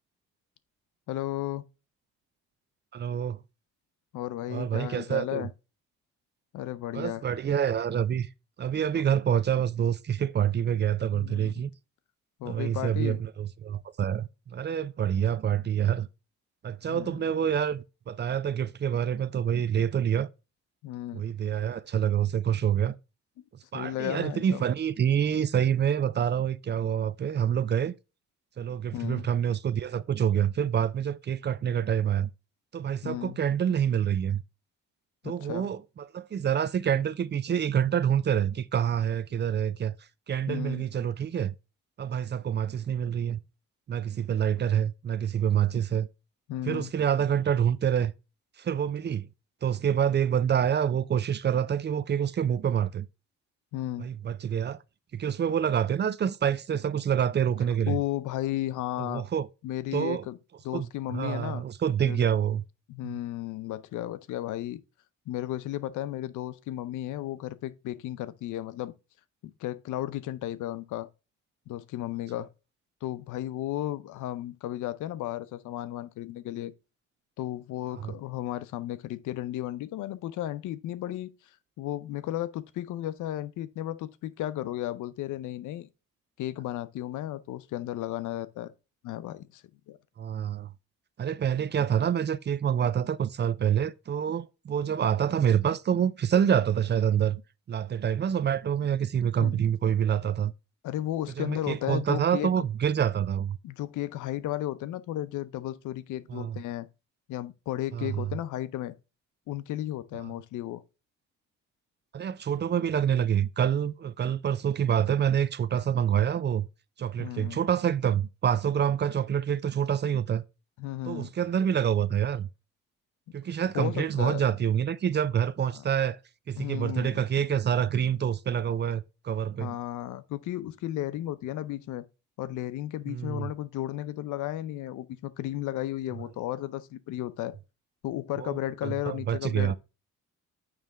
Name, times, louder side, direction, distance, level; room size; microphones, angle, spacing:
voice 1, 1.1-1.6 4.1-5.5 6.5-7.2 11.1-11.7 12.4-13.2 16.9-17.2 20.8-21.2 23.7-24.6 28.9-29.3 33.0-33.4 35.2-35.7 40.5-40.9 46.5-46.9 53.7-54.1 57.9-59.2 59.6-60.4 60.6-61.6 62.0-62.2 62.9-64.8 65.3-68.9 69.4-71.1 71.7-72.5 73.0-76.7 77.4-81.3 81.8-85.9 86.4-88.7 89.0-90.0 99.4-99.6 100.8-102.5 103.6-106.9 107.3-108.9 109.5-110.8 117.2-117.6 120.8-121.3 123.7-124.4 125.7-125.8 126.6-127.5 129.6-132.0 132.4-137.6 138.0-139.7, left 13 dB, 80° left, 0.7 m, -34 dB
voice 2, 2.9-3.4 4.5-5.5 6.9-8.3 8.6-11.7 12.4-16.1 16.6-20.3 21.1-22.9 23.7-27.9 28.6-32.3 32.7-34.4 35.2-39.9 40.3-41.5 42.0-43.4 43.9-46.1 46.7-48.1 48.6-49.3 49.6-53.1 54.0-54.8 55.1-58.0 59.0-59.5 59.9-60.2 60.7-62.6 63.0-63.2 78.0-78.1 90.2-90.7 91.2-97.4 97.7-100.5 101.4-103.6 106.3-106.6 107.9-108.3 112.1-116.7 117.0-120.4 121.1-122.5 123.3-126.2 126.5-129.8 133.1-133.5 138.4-138.6 138.8-139.7, right 9 dB, 35° right, 0.4 m, -27 dB
9.1 x 3.4 x 3.5 m
cardioid pair, 90°, 30 cm